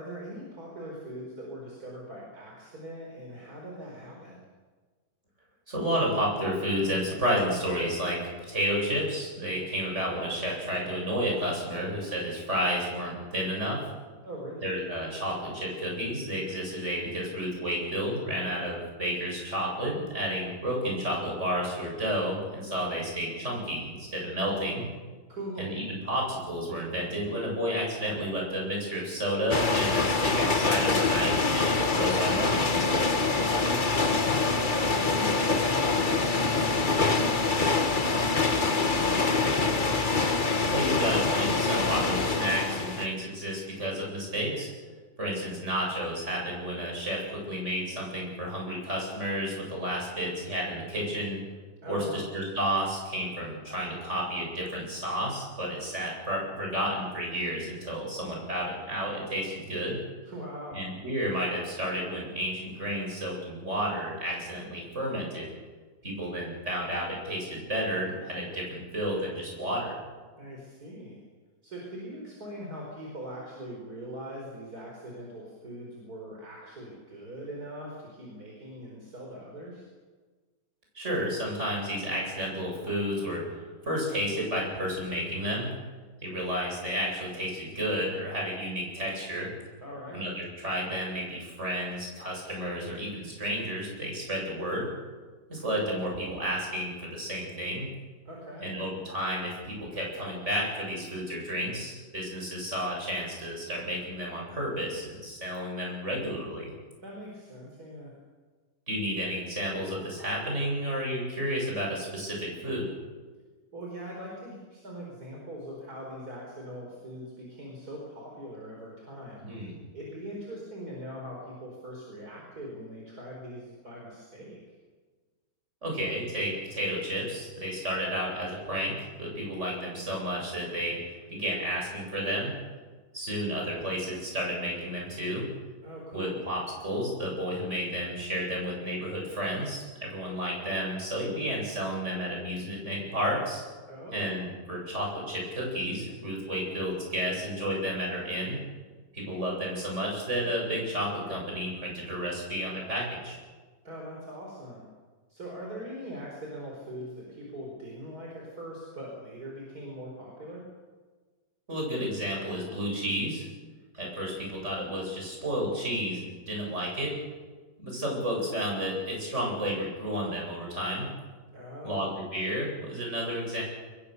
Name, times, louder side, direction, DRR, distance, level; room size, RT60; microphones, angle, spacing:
voice 1, 0.0-4.4 14.2-14.7 25.3-25.8 33.2-34.2 34.5-39.0 51.8-52.2 60.2-60.8 70.4-71.2 71.6-79.8 89.8-90.2 98.2-98.7 107.0-108.1 113.7-119.6 119.9-124.7 135.8-136.4 143.9-144.3 153.8-154.9 155.3-160.6 171.5-172.2, equal, 60° right, -2 dB, 5.1 m, -41 dB
voice 2, 5.7-13.8 14.6-24.8 25.6-32.7 40.6-44.7 45.2-51.4 51.9-60.0 60.7-65.5 66.0-69.9 80.9-85.7 86.2-89.5 90.1-94.9 95.5-97.9 98.6-106.7 108.9-112.9 119.4-119.7 125.8-131.0 131.3-132.5 133.1-135.5 136.1-143.6 144.1-148.6 149.1-153.4 161.7-163.5 163.9-167.2 167.8-171.1 171.8-173.6, equal, 40° right, -2 dB, 8.4 m, -31 dB
sound 1, 29.5-43.1, left 3 dB, 30° left, 1.5 m, -25 dB
24.5 x 21.5 x 6.9 m, 1.4 s
omnidirectional pair, 1.8 m